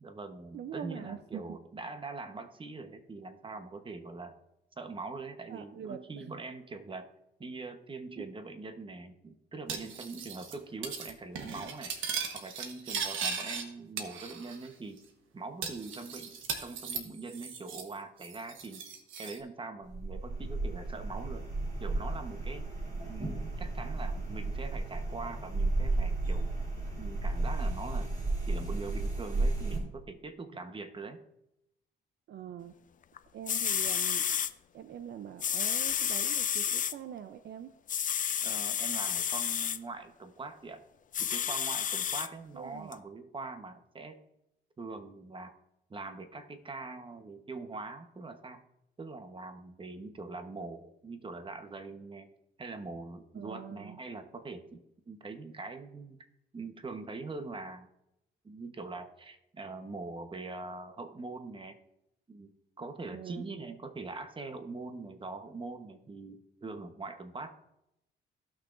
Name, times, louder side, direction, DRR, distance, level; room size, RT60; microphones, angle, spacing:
voice 1, 0.0-4.4 4.8-7.1 7.4-11.9 12.3-15.0 15.3-18.8 19.2-21.4 21.8-22.7 23.1-26.5 27.0-28.1 28.5-31.2 38.4-40.8 41.2-44.2 44.8-45.5 45.9-48.6 49.0-52.3 52.6-56.2 56.5-57.9 58.4-61.8 62.3-62.5 62.8-67.5, right 3 dB, 25° right, 8 dB, 1.0 m, -43 dB
voice 2, 0.5-1.6 5.5-6.4 8.2-8.3 32.3-32.7 33.3-34.2 34.7-37.7 42.5-42.9 53.3-54.0 63.1-63.8, right 9 dB, 60° right, 10 dB, 0.5 m, -43 dB
Cutlery silverware, 9.7-10.5 10.8-11.1 11.4-13.6 14.0-14.7 15.0-15.1 15.6-17.9 18.2-19.4, right 6 dB, 80° right, 1.2 m, -38 dB
sound 1, 19.8-29.8, right 2 dB, 40° right, 3.4 m, -33 dB
sound 2, 33.2-33.3 33.5-34.5 35.4-36.9 37.9-39.8 41.1-42.3 42.9-43.0, left 8 dB, 40° left, 0.5 m, -31 dB
16.5 x 6.1 x 2.5 m, 0.85 s
cardioid pair, 90°, 20 cm